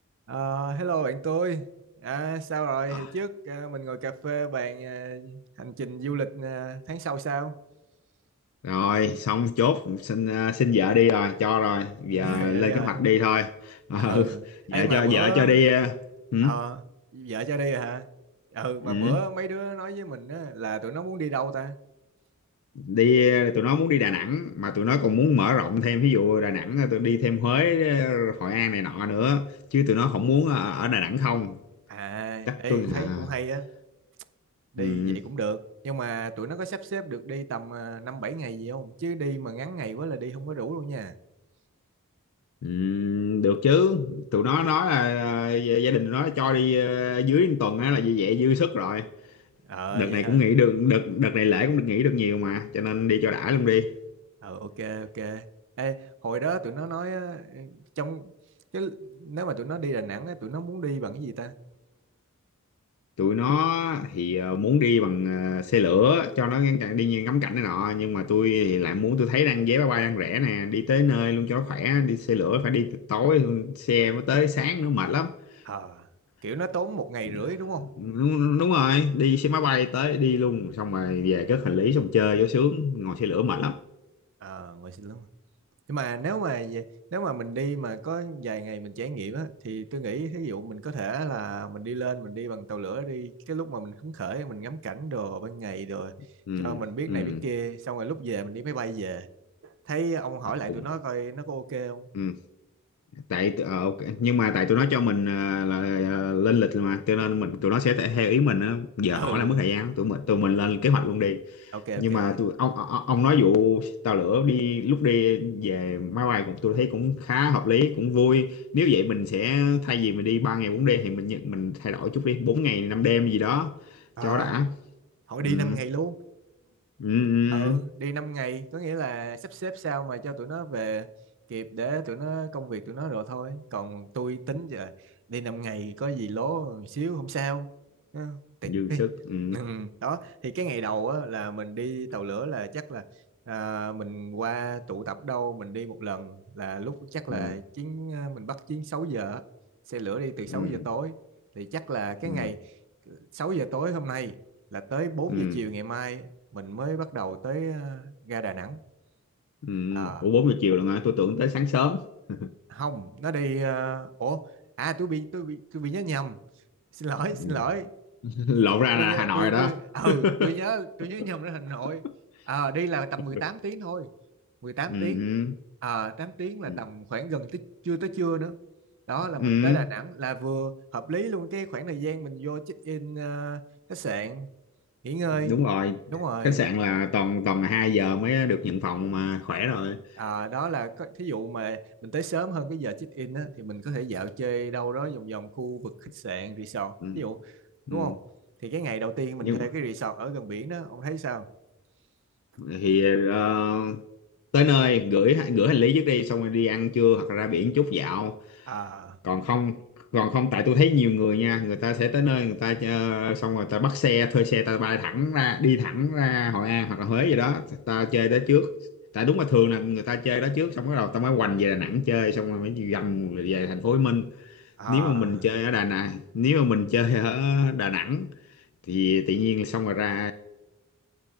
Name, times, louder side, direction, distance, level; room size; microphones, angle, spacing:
voice 1, 0.3-1.7 2.0-7.6 12.1-13.1 14.0-14.4 14.7-15.6 16.4-16.8 17.1-18.1 18.5-21.8 31.9-33.7 34.7-41.1 49.7-50.4 54.4-55.5 55.8-58.3 58.7-61.5 75.7-76.1 76.4-77.9 84.4-85.3 85.9-96.1 96.6-99.3 99.6-102.1 109.1-109.6 111.7-112.4 124.2-124.6 125.3-126.2 127.5-131.1 131.5-134.9 135.3-137.7 138.1-139.0 139.5-143.0 143.5-149.4 149.9-151.2 151.5-152.7 153.1-154.4 154.7-158.8 159.9-160.3 162.7-164.5 164.8-166.4 166.9-167.9 168.9-172.0 172.5-174.1 174.6-175.2 175.8-178.6 179.1-183.6 183.9-184.5 185.0-185.6 186.1-186.6 190.2-197.5 197.9-198.2 198.6-201.5 208.7-209.2 224.8-225.4, right 5 dB, 60° right, 0.5 m, -32 dB
voice 2, 8.6-14.3 14.7-15.9 16.3-16.5 18.8-19.2 22.8-31.6 32.5-33.3 34.8-35.2 42.6-49.1 49.9-53.9 63.2-75.6 78.0-83.8 96.5-96.8 97.1-97.4 102.2-102.4 103.3-124.7 125.5-125.8 127.0-127.8 138.7-139.6 147.3-147.5 150.5-150.8 152.3-152.5 155.3-155.6 159.6-162.0 162.3-162.5 167.4-167.6 168.2-169.7 170.1-170.5 174.9-175.5 176.7-176.8 179.4-179.9 185.4-186.0 186.4-190.0 197.0-197.2 197.9-198.2 199.4-199.7 202.6-204.0 204.5-208.7 209.2-218.7 219.1-224.6 224.9-228.3 228.9-230.3, left 7 dB, 85° left, 0.4 m, -24 dB
17.0 x 7.3 x 2.4 m
head